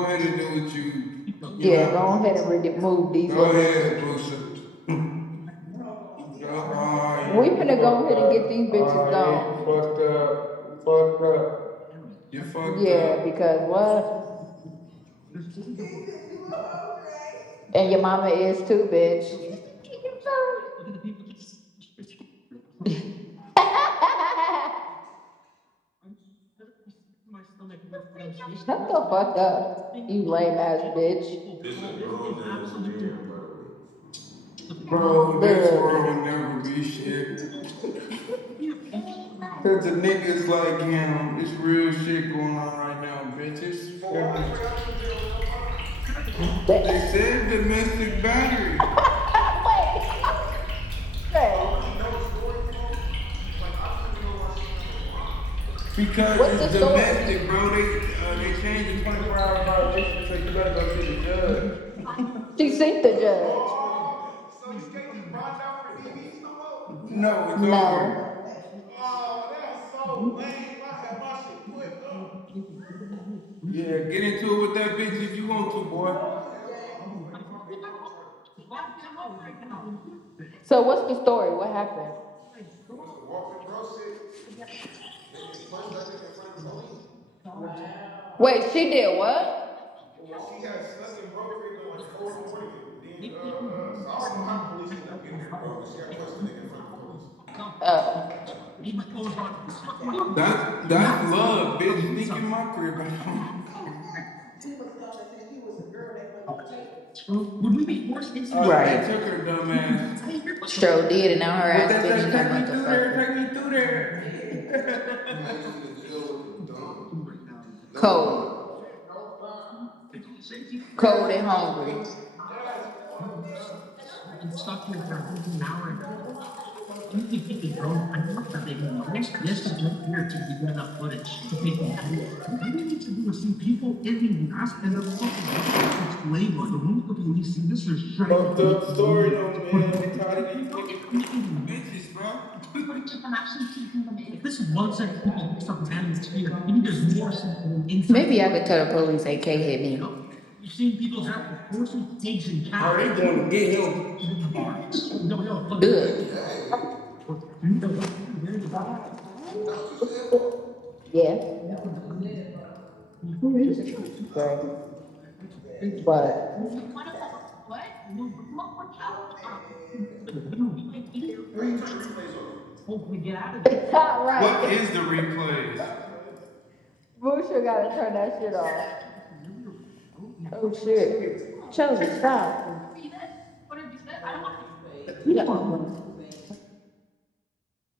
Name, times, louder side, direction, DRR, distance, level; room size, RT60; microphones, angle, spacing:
voice 1, 0.0-1.1 1.6-1.9 3.3-4.5 4.9-5.3 6.4-8.4 8.7-10.3 10.6-11.5 12.3-13.1 34.1-37.2 37.6-38.2 39.6-44.5 46.8-48.8 56.0-60.0 60.3-61.6 62.0-62.3 67.1-68.1 73.7-76.1 100.4-103.9 108.5-110.0 111.7-114.4 114.7-115.5 125.9-126.3 126.9-127.4 129.6-129.8 135.2-136.0 138.3-141.4 141.7-142.8 143.1-143.2 152.8-153.9 155.1-155.2 155.5-155.8 168.4-168.6 173.4-173.5 174.3-175.8 177.9-178.9 181.1-181.3 182.0-182.1, left 2 dB, 45° left, 2 dB, 0.6 m, -25 dB
voice 2, 1.4-4.0 5.4-5.8 6.7-6.9 7.2-9.6 11.9-14.3 14.6-14.8 15.3-15.9 17.7-20.6 21.0-21.1 22.8-23.0 23.4-24.8 27.6-29.6 29.9-33.1 34.7-36.1 37.0-37.7 38.1-39.6 41.6-41.7 46.1-46.8 48.8-49.9 50.2-50.3 51.3-51.7 53.4-53.5 56.4-57.2 58.3-59.3 61.5-61.7 62.0-62.2 62.6-63.6 64.7-64.8 65.1-65.3 66.9-67.0 67.6-68.2 70.2-70.3 72.1-72.3 72.5-74.0 75.1-75.2 77.2-77.3 77.7-77.8 78.7-80.0 80.4-82.1 82.5-82.7 83.0-83.1 84.6-85.1 85.3-85.6 86.6-86.8 87.4-87.6 88.4-89.5 93.2-93.3 93.6-94.0 94.4-94.6 95.3-95.7 97.1-97.2 97.6-98.0 98.8-99.5 100.0-100.5 101.0-101.5 101.9-102.4 103.3-104.2 107.3-109.0 109.7-113.0 113.8-114.3 115.3-115.5 116.8-118.4 120.1-122.0 123.2-123.4 124.4-126.0 127.1-135.6 136.0-139.3 139.7-139.9 140.3-142.0 142.9-151.4 151.7-152.9 153.4-153.5 154.2-156.3 156.7-156.8 157.3-159.8 161.1-162.3 163.2-164.7 165.1-165.5 165.8-166.3 166.6-167.1 167.7-169.2 169.4-169.6 170.3-171.8 172.9-174.7 177.2-178.9 179.3-179.7 180.2-181.2 181.6-183.3 183.7-184.5 185.3-186.0, left 1 dB, 5° left, 4 dB, 0.3 m, -25 dB
voice 3, 5.7-8.2 15.7-17.5 37.4-37.5 37.8-38.3 39.1-39.2 40.0-40.4 46.0-48.5 49.3-49.4 49.7-51.1 55.7-56.3 60.4-60.6 61.1-61.3 62.0-64.4 65.9-66.2 67.0-68.8 72.7-73.7 74.9-75.0 75.6-77.0 79.7-79.9 82.3-83.1 84.4-86.2 87.5-88.6 90.2-90.9 92.0-92.4 95.3-96.3 96.8-96.9 97.4-98.6 99.1-100.7 103.7-107.0 108.2-108.6 110.3-110.7 113.6-113.7 114.0-115.1 116.7-116.9 117.6-118.1 118.7-119.9 121.2-121.6 122.4-123.6 124.0-125.4 126.0-127.2 127.5-131.1 131.5-132.6 134.1-134.2 134.7-135.2 144.8-147.6 151.1-152.0 152.7-152.9 154.4-155.0 159.4-159.5 161.6-162.8 165.4-166.3 167.1-167.3 168.2-168.5 169.0-170.3 175.7-176.4 184.0-185.5 185.8-186.6, equal, 75° left, -6 dB, 1.2 m, -41 dB
voice 4, 31.6-33.7 44.0-45.8 51.5-52.9 53.4-55.4 63.1-66.8 68.9-72.2 76.3-78.3 82.9-84.2 85.3-86.9 90.5-97.2 115.3-117.0 117.8-118.5 120.8-122.8 123.1-123.8 156.0-156.8 159.7-160.5 162.9-163.4 164.3-164.7 171.5-172.5, right 2 dB, 80° right, -2 dB, 0.8 m, -35 dB
sound 1, 44.3-61.6, equal, 30° left, 1.5 m, -29 dB
6.2 x 2.5 x 2.8 m, 1.5 s
cardioid pair, 45°, 19 cm